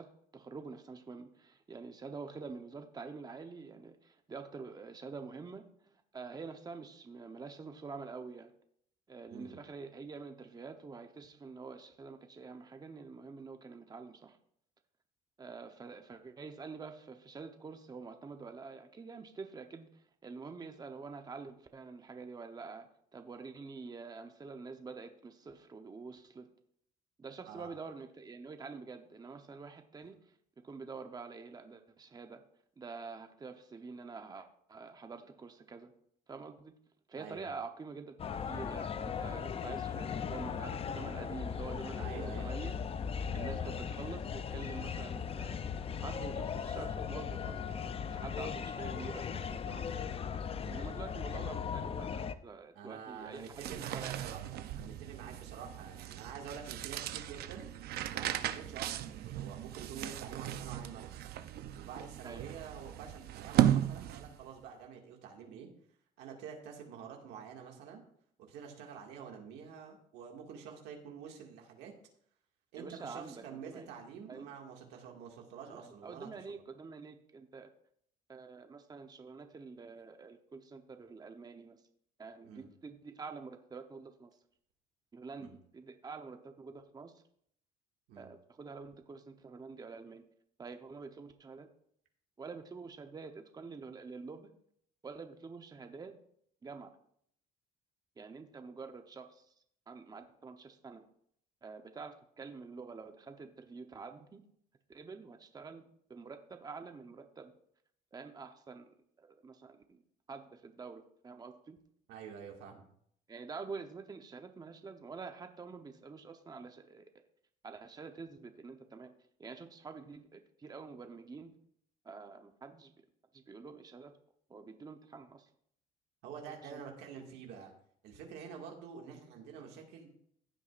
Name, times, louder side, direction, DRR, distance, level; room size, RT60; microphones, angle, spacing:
voice 1, 0.0-8.5 9.1-14.4 15.4-26.5 27.2-30.3 30.6-32.4 32.8-35.9 36.3-36.8 37.1-38.1 38.5-42.8 43.3-45.6 46.0-49.9 50.6-54.3 62.2-62.5 72.8-73.9 74.3-74.5 75.7-77.7 78.3-81.8 82.2-84.3 85.1-87.1 88.2-90.2 90.6-91.7 92.4-94.5 95.0-96.1 96.6-96.9 98.2-99.5 99.9-101.0 101.6-104.4 104.9-107.5 108.1-110.0 110.3-111.8 113.3-117.1 117.6-119.1 119.4-121.5 122.0-122.9 123.3-124.1 124.5-125.5 126.6-126.8, right 4 dB, 25° right, 6 dB, 0.9 m, -47 dB
voice 2, 9.3-9.6 27.5-27.8 37.2-37.5 42.0-42.6 43.4-43.6 50.6-50.9 52.7-54.4 54.7-57.7 58.1-61.1 61.8-65.7 66.2-68.0 68.5-71.9 72.7-76.6 82.4-82.7 85.4-85.5 88.1-88.3 112.1-112.9 126.2-127.7 128.0-130.1, right 7 dB, 90° right, 1 dB, 2.1 m, -48 dB
sound 1, 38.2-52.4, left 7 dB, 35° left, 0.5 m, -38 dB
sound 2, 53.3-64.5, right 11 dB, 70° right, 0.7 m, -36 dB
15.0 x 8.2 x 2.5 m, 0.66 s
cardioid pair, 110°, 17 cm